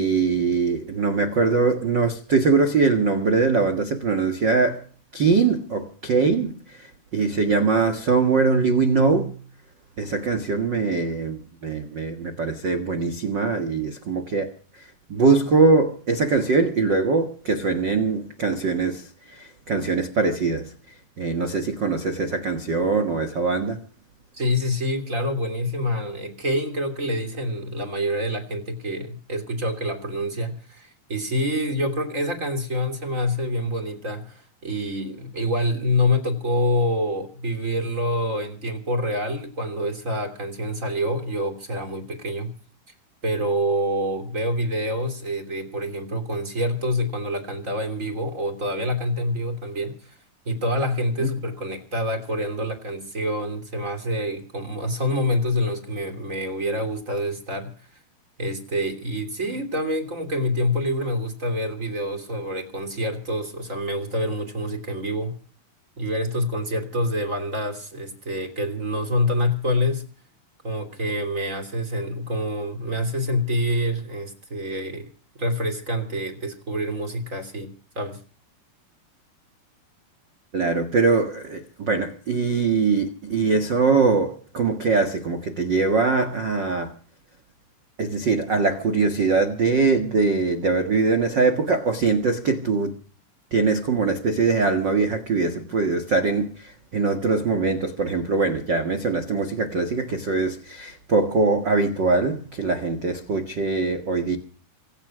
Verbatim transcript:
Y no me acuerdo, no estoy seguro si el nombre de la banda se pronuncia Keen o Kane y se llama Somewhere Only We Know. Esa canción me, me, me, me parece buenísima y es como que busco esa canción y luego que suenen canciones, canciones parecidas. Eh, no sé si conoces esa canción o esa banda. Sí, sí, sí, claro, buenísima. Eh, Kane creo que le dicen la mayoría de la gente que he escuchado que la pronuncia. Y sí, yo creo que esa canción se me hace bien bonita. Y igual no me tocó vivirlo en tiempo real cuando esa canción salió. Yo pues, era muy pequeño, pero veo videos eh, de, por ejemplo, conciertos de cuando la cantaba en vivo, o todavía la canta en vivo también, y toda la gente súper conectada, coreando la canción, se me hace como, son momentos en los que me, me hubiera gustado estar. Este, y sí, también como que en mi tiempo libre me gusta ver videos sobre conciertos, o sea, me gusta ver mucho música en vivo y ver estos conciertos de bandas, este, que no son tan actuales, como que me hace, sen- como me hace sentir, este, refrescante descubrir música así, ¿sabes? Claro, pero eh, bueno, y, y eso como que hace, como que te lleva a, es decir, a la curiosidad de, de, de haber vivido en esa época, o sientes que tú tienes como una especie de alma vieja que hubiese podido estar en, en otros momentos. Por ejemplo, bueno, ya mencionaste música clásica, que eso es poco habitual que la gente escuche hoy día.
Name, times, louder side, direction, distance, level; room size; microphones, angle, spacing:
voice 1, 0.0-4.8 5.1-9.3 10.0-20.7 21.2-23.8 51.2-51.3 80.5-86.9 88.0-93.0 93.5-104.4, right 4 dB, 85° right, 0.9 m, -22 dB
voice 2, 24.3-42.5 43.2-50.1 50.4-57.7 58.4-65.3 66.0-70.1 70.6-75.1 75.4-78.2, left 1 dB, 20° right, 2.6 m, -26 dB
25.5 x 8.8 x 6.1 m
omnidirectional pair, 4.8 m